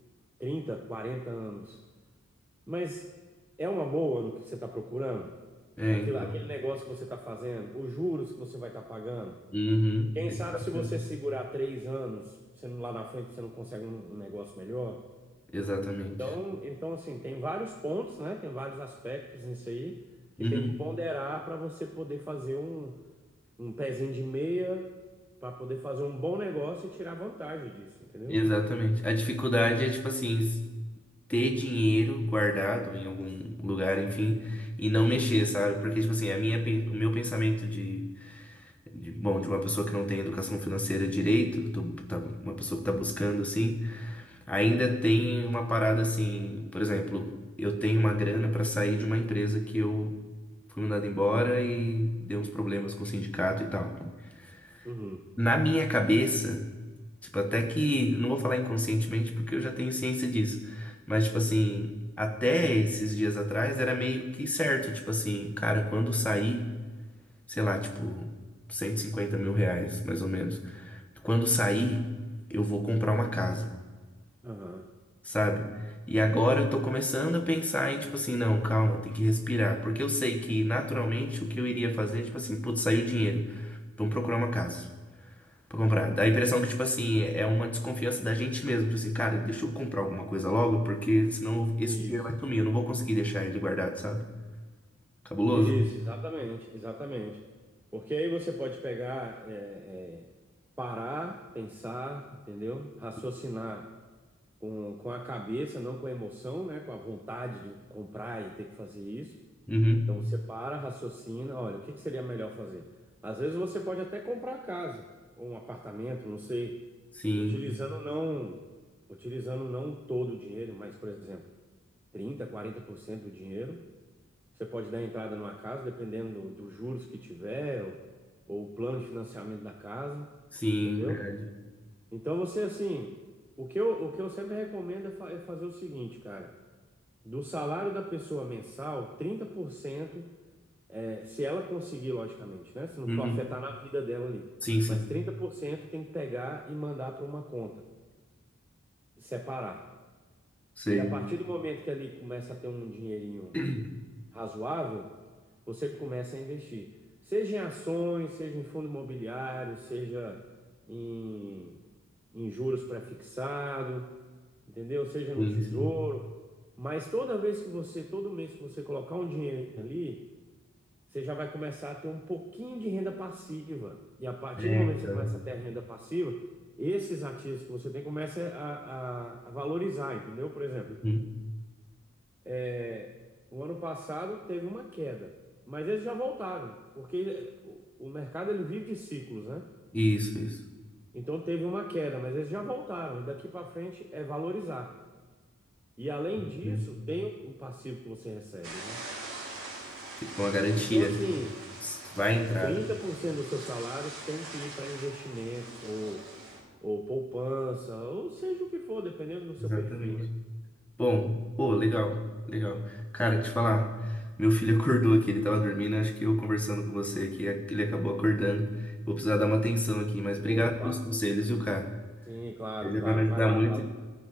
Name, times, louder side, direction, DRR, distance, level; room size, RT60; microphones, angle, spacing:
voice 1, 0.4-1.8 2.7-3.0 3.6-5.3 5.9-9.4 10.2-15.0 16.2-20.0 20.4-23.0 23.6-24.9 25.4-28.4 54.8-55.2 74.4-74.9 91.8-92.2 95.5-97.4 97.9-100.3 100.8-103.9 104.6-109.3 110.1-112.9 113.2-115.1 115.4-116.8 117.4-118.6 119.1-121.4 122.1-123.8 124.6-128.0 128.5-130.3 130.8-131.2 132.1-133.1 133.6-136.5 137.2-140.3 140.9-144.5 144.9-147.7 149.2-149.9 150.9-153.6 154.3-155.1 155.7-156.9 157.2-160.4 160.9-161.8 162.3-164.1 164.7-166.3 166.8-170.2 171.1-176.4 176.8-180.9 182.5-183.1 183.5-185.3 185.7-189.7 191.1-194.9 196.0-199.0 200.8-201.5 202.6-206.2 206.8-210.3 220.4-221.0 222.3-223.8, equal, 10° right, 3 dB, 0.5 m, -36 dB
voice 2, 5.8-6.3 9.5-10.4 10.7-10.9 15.5-16.2 20.4-20.7 28.3-30.6 31.3-47.3 47.6-50.2 50.7-54.9 55.4-56.7 57.3-66.7 67.5-68.3 68.7-72.1 72.5-73.7 75.2-84.9 85.7-94.3 95.2-95.8 109.7-110.1 117.2-117.6 130.5-131.5 143.1-143.4 144.6-145.1 150.8-151.1 153.5-153.9 165.4-165.9 174.6-175.3 181.0-181.3 189.9-190.6 196.6-196.9 200.2-201.1 201.8-202.8 209.6-210.3 211.0-221.9 222.8-223.8, equal, 5° left, 5 dB, 0.8 m, -28 dB
sound 1, 198.6-206.6, right 2 dB, 70° right, 3.9 m, -43 dB
15.5 x 9.6 x 4.0 m, 1.4 s
head